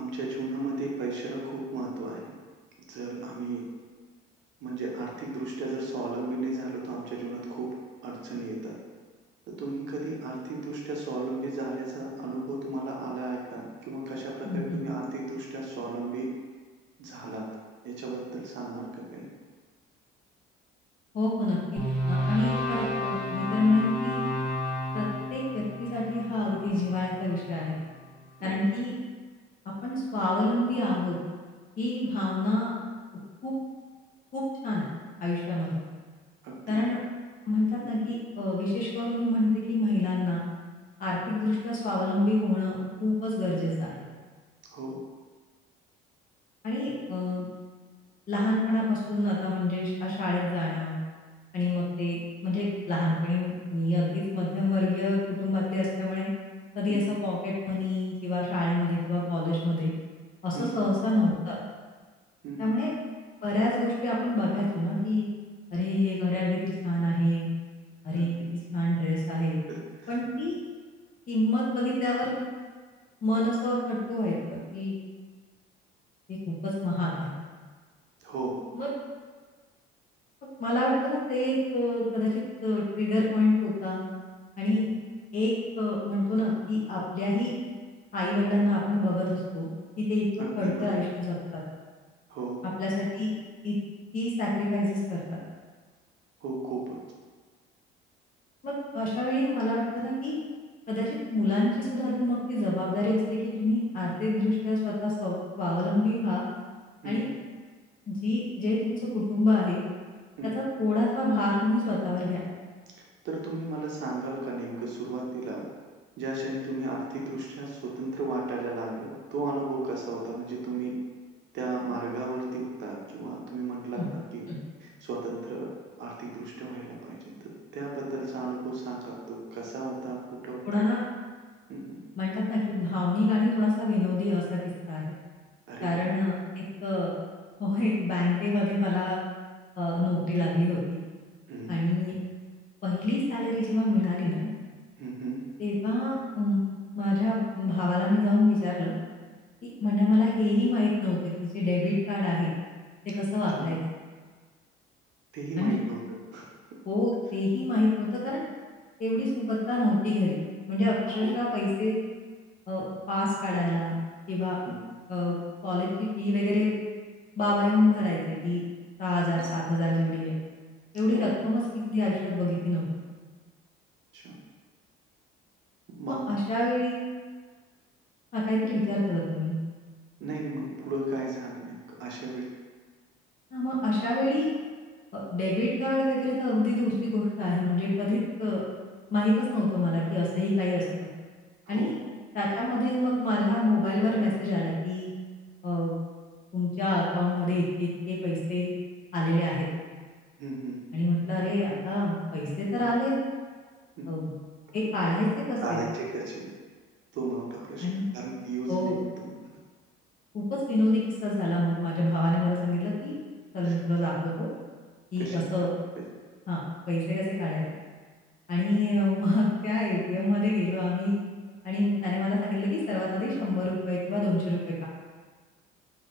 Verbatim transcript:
आमच्या जीवनामध्ये पैशाला खूप महत्त्व आहे. जर आम्ही म्हणजे आर्थिकदृष्ट्या जर स्वावलंबी नाही झालो, तर आमच्या जीवनात खूप अडचणी येतात. तर तुम्ही कधी आर्थिकदृष्ट्या स्वावलंबी झाल्याचा अनुभव तुम्हाला आला आहे का? किंवा कशाप्रकारे हं. तुम्ही आर्थिकदृष्ट्या स्वावलंबी झालात, याच्याबद्दल सांगणार का काही? हो, हो. नक्कीच. अ, आणि एक अ, मी तर म्हणेन की प्रत्येक व्यक्तीसाठी हा अगदी जिव्हाळ्याचा विषय आहे. कारण की आपण स्वावलंबी आहोत, ही भावना खूप, खूप छान आहे आयुष्यामध्ये. अगदी कारण खरं. म्हणतात ना, की अ, विशेष करून मी म्हणते, की महिलांना आर्थिकदृष्ट्या स्वावलंबी होणं खूपच गरजेचं आहे. हो. आणि अ, लहानपणापासून आता म्हणजे शा शाळेत जाणं आणि मग ते म्हणजे लहानपणी मी अगदीच मध्यमवर्गीय कुटुंबातली असल्यामुळे कधी असं पॉकेट मनी किंवा शाळेमध्ये किंवा कॉलेजमध्ये असं हं, सहसा नव्हतं. हं. त्यामुळे बऱ्याच गोष्टी आपण बघायचो ना, की "अरे, हे घड्याळ किती छान आहे. अरे, किती छान ड्रेस आहे." पण ती किंमत बघितल्यावर मन असं खट्टू व्हायचं, की हे खूपच महाग आहे. हो. मग मग मला वाटतं ना, ते एक अ, कदाचित अ, ट्रिगर पॉइंट होता आणि एक अ, म्हणतो ना, की आपल्याही आई-वडिलांना आपण बघत असतो, की ते इतकं अगदी खडतर बरोबर. आयुष्य जगतात. हो, आपल्यासाठी इतकी सॅक्रिफाइसेस करतात. हो. खूपच. मग अशा वेळी मला वाटतं ना, की कदाचित मुलांची सुद्धा मग ती जबाबदारी असते, की तुम्ही आर्थिकदृष्ट्या स्वतः स्व स्वावलंबी व्हा हं, आणि जी जे तुमचं कुटुंब आहे, हं. त्याचा थोडासा भार तुम्ही स्वतःवर घ्या. तर तुम्ही मला सांगाल का नेमकं सुरुवातीला ज्या क्षणी तुम्ही आर्थिकदृष्ट्या स्वतंत्र वाटायला लागले, तो अनुभव कसा होता? म्हणजे तुम्ही त्या मार्गावरती होता किंवा तुम्ही म्हटलात हं, ना, की हं. स्वतंत्र आर्थिकदृष्ट्या व्हायला पाहिजे. तर त्याबद्दलचा अनुभव सांगा. तो कसा होता? कुठं थोडा होता? ना हं, हं. म्हणतात ना, की भावनिक आणि थोडासा विनोदी असा किस्सा आहे. अरे वाह! कारण अ, एक अ, हो, एक बँकेमध्ये मला अ, नोकरी लागली होती हं, आणि पहिली सॅलरी जेव्हा मिळाली ना, हं, हं. तेव्हा अं, माझ्या भावाला मी जाऊन विचारलं, की म्हणजे मला हेही माहीत नव्हतं, की जे डेबिट कार्ड आहे, ते कसं हां, वापरायचं तेही आणि माहीत नव्हतं. हो, तेही माहीत नव्हतं कारण एवढी सुबत्ता नव्हती घरी. म्हणजे हो. अक्षरशः पैसे अ, पास काढायला किंवा हं. अ, कॉलेजची फी वगैरे बाबा भरायचे, की सहा हजार सात हजार जेवढी आहे. एवढी हो. रक्कमच मी कधी आयुष्यात बघितली नव्हती. अच्छा. मग मग? अशा वेळी हां, काहीतरी विचारत होतात तुम्ही? नाही, नाही. मग पुढं काय झालं नेमकं अशा वेळी? हां, मग अशा वेळी अ, डेबिट कार्ड वगैरे तर अगदी दूरची गोष्ट आहे. म्हणजे कधीच अ, माहीतच नव्हतं मला, की असंही काही असतं. हो. आणि त्याच्यामध्ये मग माझ्या मोबाईलवर मेसेज आला, की अ, तुमच्या अकाउंटमध्ये इतके-इतके पैसे आलेले आहेत. हं, हं. आणि म्हटलं, "अरे, आता पैसे तर आलेत, हं. अ, हे काढायचे कसे?" काढायचे कसे? तो मोठा प्रश्न. आणि कारण की यूज नाही हो. आहे तुम्हाला. खूपच विनोदी किस्सा झाला. मग माझ्या भावाने मला सांगितलं, की "चल मी तुला दाखवतो, की कसे कसं काढायचे? हां, पैसे कसे काढायचे." आणि अ, मग त्या एटीएममध्ये गेलो आम्ही आणि त्याने मला सांगितलं, की सर्वात आधी ₹शंभर रुपये किंवा ₹दोनशे रुपये काढ.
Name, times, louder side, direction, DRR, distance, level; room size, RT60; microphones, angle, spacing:
voice 1, 0.0-2.2 2.9-3.6 4.6-7.7 8.0-8.7 9.6-16.3 17.0-17.4 17.8-19.3 28.4-28.6 36.4-36.8 37.8-37.9 44.7-45.0 56.9-57.0 60.5-60.9 62.4-62.7 68.1-68.5 69.7-70.1 78.2-78.6 90.4-91.0 92.3-92.6 96.4-97.0 107.0-107.3 110.4-110.5 113.2-115.6 116.2-120.9 121.5-124.4 124.8-125.7 126.0-127.2 127.7-130.8 131.7-132.0 135.7-136.0 141.5-141.7 145.0-145.4 153.6-153.7 155.3-156.0 156.3-156.5 161.1-161.4 164.7-164.8 169.3-169.4 171.1-171.3 174.1-174.3 176.0-176.3 180.2-182.5 191.7-191.9 200.4-200.8 204.0-204.1 205.6-206.5 207.1-207.9 208.1-209.3 213.6-213.7 215.2-215.7, right 3 dB, 65° right, -2 dB, 0.6 m, -35 dB
voice 2, 14.4-14.8 21.1-21.8 22.1-24.2 24.9-27.7 28.4-28.9 29.8-31.2 31.8-32.7 33.4-33.5 34.3-34.9 35.2-35.8 36.7-37.0 37.5-40.4 41.0-44.0 46.6-47.5 48.3-51.0 51.5-56.3 56.7-59.9 60.4-61.6 62.6-62.9 63.4-65.3 65.7-67.5 68.0-68.3 68.7-69.6 70.1-70.6 71.3-72.4 73.2-75.0 76.3-77.3 78.7-78.9 80.6-84.0 84.6-84.9 85.3-87.5 88.1-89.7 90.0-90.3 90.5-91.6 92.8-93.3 93.6-93.7 94.1-95.4 98.6-100.4 100.9-106.4 107.0-107.3 108.1-109.8 110.5-112.4 124.0-124.1 124.5-124.6 130.6-131.0 132.2-134.6 134.9-135.1 135.8-137.1 137.6-139.2 139.8-141.0 141.7-142.2 142.8-144.5 145.6-146.6 147.0-148.9 149.6-152.5 153.1-153.8 155.6-155.8 156.9-158.4 159.0-160.4 160.7-162.0 162.7-164.0 164.3-164.6 165.1-165.4 165.6-165.9 166.2-166.7 167.4-168.6 169.0-170.4 170.9-171.6 171.9-172.9 176.1-177.0 178.3-179.5 183.5-184.5 185.1-188.6 189.1-191.1 191.7-191.9 192.3-195.1 195.6-195.9 196.5-198.7 199.1-199.7 200.9-203.2 204.1-204.3 204.7-205.8 207.8-208.0 208.7-209.0 210.3-213.2 213.5-214.5 215.1-215.7 216.5-217.6 218.5-221.2 221.6-224.8, left 2 dB, 45° left, -5 dB, 0.7 m, -27 dB
sound 1, 21.8-28.0, left 1 dB, 5° left, 1.3 m, -32 dB
3.3 x 2.7 x 2.5 m, 1.4 s
cardioid pair, 105°, 20 cm